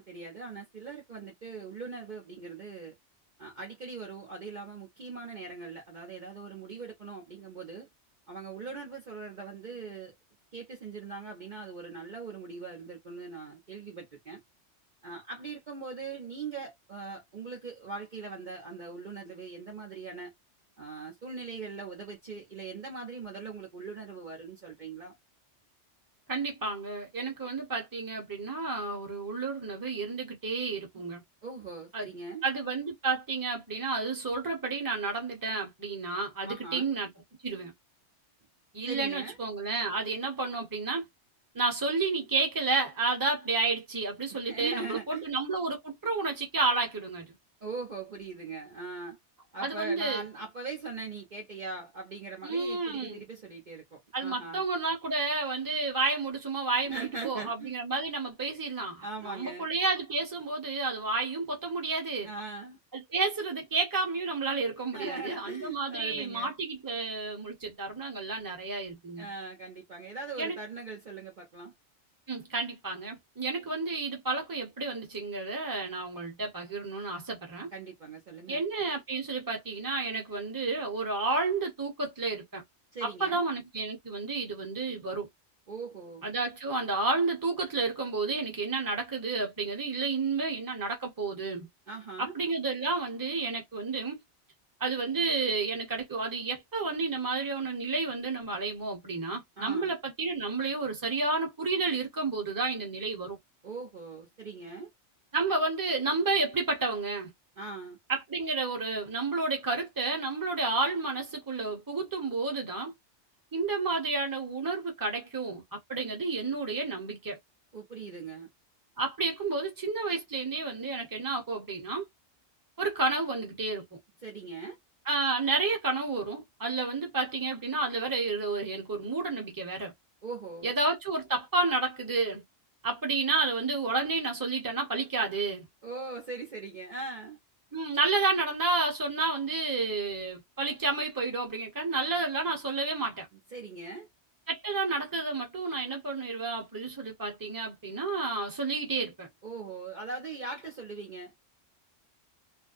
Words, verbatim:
தெரியாது. ஆனா சிலருக்கு வந்துட்டு உள்ளுணர்வு அப்படிங்கிறது அ அடிக்கடி வரும். அது இல்லாம முக்கியமான நேரங்கள்ல, அதாவது ஏதாவது ஒரு முடிவெடுக்கணும் அப்படிங்கும்போது, அவங்க உள்ளுணர்வு சொல்றத வந்து கேட்டு செஞ்சிருந்தாங்க அப்படின்னா, அது ஒரு நல்ல ஒரு முடிவா இருந்திருக்கும்னு நான் கேள்விப்பட்டுருக்கேன். அ அப்படி இருக்கும்போது நீங்க அ உங்களுக்கு வாழ்க்கையில வந்த அந்த உள்ளுணர்வு எந்த மாதிரியான அ சூழ்நிலைகள்ல உதவுச்சு? இல்ல எந்த மாதிரி முதல்ல உங்களுக்கு உள்ளுணர்வு வரும்ன்னு சொல்றீங்களா? கண்டிப்பாங்க. எனக்கு வந்து பார்த்தீங்க அப்டின்னா, ஒரு உள்ளுணர்வு இருந்துகிட்டே இருக்குங்க. ஓஹோ! அ சரிங்க. அது வந்து பார்த்தீங்க அப்டின்னா, அது சொல்றபடி நான் நடந்துட்டேன் அப்டின்னா, ஆஹா. அதுகிட்டேருந்து நான் தப்பிச்சுருவேன். இல்லன்னு சரிங்க. வச்சுக்கோங்களேன், அது என்ன பண்ணும் அப்டின்னா, நான் சொல்லி நீ கேட்கல, அதான் அப்டி ஆயிடுச்சு அப்டி சொல்லிட்டு நம்மள போட்டு நம்மள ஒரு குற்ற உணர்ச்சிக்கு ஆளாக்கிடுங்க அது. ஓஹோ! புரியுதுங்க. ஆ. அது அப்ப வந்து நான் அப்பவே சொன்னேன், "நீ கேட்டியா?" அப்படிங்கிற மாரி திருப்பி ம். திருப்பி சொல்லிட்டே இருக்கும். அது ஆஹா. மத்தவங்கன்னா கூட வந்து வாய மூடு, சும்மா வாய மூடிட்டு போ அப்படிங்கிற மாரி நம்ம பேசிர்லாம். ஆமாங்க. நமக்குள்ளேயே அது பேசும்போது, அது வாயும் பொத்த முடியாது. ஆ. அது பேசுறத கேட்காமயும் நம்மளால இருக்க முடியாது. அந்த மாதிரி அருமைங்க. மாட்டிக்கிட்டு முழிச்ச தருணங்கள்லாம் நெறையா இருக்குங்க. ஆ கண்டிப்பாங்க. ஏதாவது ஒரு எனக்கு தருணங்கள் சொல்லுங்க பாக்கலாம். ம் கண்டிப்பாங்க. எனக்கு வந்து இது பழக்கம் எப்படி வந்துச்சுங்கிறத நான் உங்கள்ட்ட பகிரணும்னு ஆசைப்படுறேன். கண்டிப்பாங்க. சொல்லுங்க. என்ன அப்படின்னு சொல்லி பார்த்தீங்கன்னா, எனக்கு வந்து ஒரு ஆழ்ந்த தூக்கத்துல இருப்பேன். சரிங்க. அப்பதான் எனக்கு எனக்கு வந்து இது வந்து வரும். ஓஹோ! அதாச்சும் அந்த ஆழ்ந்த தூக்கத்துல இருக்கும்போது, எனக்கு என்ன நடக்குது அப்படிங்கிறது, இல்ல இனிமே என்ன நடக்க போகுது ஆஹா. அப்படிங்கிறதெல்லாம் வந்து எனக்கு வந்து அது வந்து எனக்கு கிடைக்கும். அது எப்ப வந்து இந்த மாதிரியான நிலை வந்து நம்ம அடைவோம் அப்படின்னா, ஆ. நம்மள பத்தின நம்மளே ஒரு சரியான புரிதல் இருக்கும்போது தான் இந்த நிலை வரும். ஓஹோ! சரிங்க. நம்ம வந்து நம்ப எப்படிப்பட்டவங்க ஆ. அப்படிங்கிற ஒரு நம்மளுடைய கருத்த நம்மளுடைய ஆழ் மனசுக்குள்ள புகுத்தும்போது தான், இந்த மாதிரியான உணர்வு கிடைக்கும் அப்படிங்கிறது என்னுடைய நம்பிக்கை. ஓ! புரியுதுங்க. அப்படி இருக்கும்போது, சின்ன வயசுலேருந்தே வந்து எனக்கு என்ன ஆகும் அப்டின்னா, ஒரு கனவு வந்துகிட்டே இருக்கும். சரிங்க. ஆ நெறைய கனவு வரும். அதுல வந்து பார்த்தீங்க அப்டின்னா, அதுல வேற இது ஒரு எனக்கு ஒரு மூட நம்பிக்கை வேற. ஓஹோ! ஏதாச்சும் ஒரு தப்பா நடக்குது அப்டின்னா, அத வந்து உடனே நான் சொல்லிட்டேன்னா பலிக்காது. ஓ! சரி, சரிங்க. ஆ. ம் நல்லதா நடந்தா சொன்னா வந்து பலிக்காமயே போயிடும் அப்டிங்கிறதுக்காக நல்லதெல்லாம் நான் சொல்லவே மாட்டேன். சரிங்க. கெட்டதா நடக்கிறத மட்டும் நான் என்ன பண்ணிருவேன் அப்டின்னு சொல்லி பார்த்தீங்க அப்டின்னா, சொல்லிக்கிட்டே இருப்பேன். ஓஹோ! அதாவது யார்ட்ட சொல்லுவீங்க?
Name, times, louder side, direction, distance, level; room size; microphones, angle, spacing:
voice 1, 0.0-2.9 3.4-7.9 8.3-10.1 10.5-14.4 15.0-20.3 20.8-25.2 31.4-32.4 36.4-36.9 38.8-39.4 44.3-45.3 47.6-49.2 49.5-54.6 56.9-57.8 59.0-59.7 62.2-62.8 64.9-66.5 69.2-71.7 77.7-78.6 82.9-83.5 85.7-86.3 91.9-92.4 99.6-99.9 103.6-104.9 107.6-108.0 117.7-118.5 124.2-124.8 130.2-130.7 135.8-137.4 143.5-144.1 149.4-151.4, right 4 dB, 45° right, 0.8 m, -41 dB
voice 2, 26.3-31.2 31.9-32.1 32.4-37.1 37.4-37.7 38.7-41.0 41.5-47.3 49.6-50.2 52.4-53.2 54.1-62.3 62.9-69.3 70.4-70.6 72.3-77.7 78.5-82.6 83.0-85.3 86.2-91.7 92.2-94.2 94.8-103.4 105.3-107.3 108.1-112.9 113.5-117.4 119.0-122.1 122.8-124.0 125.1-129.9 130.6-132.4 132.8-135.7 137.7-143.3 144.5-149.3, right 3 dB, 20° right, 0.9 m, -31 dB
2.5 x 2.1 x 2.5 m
omnidirectional pair, 1.2 m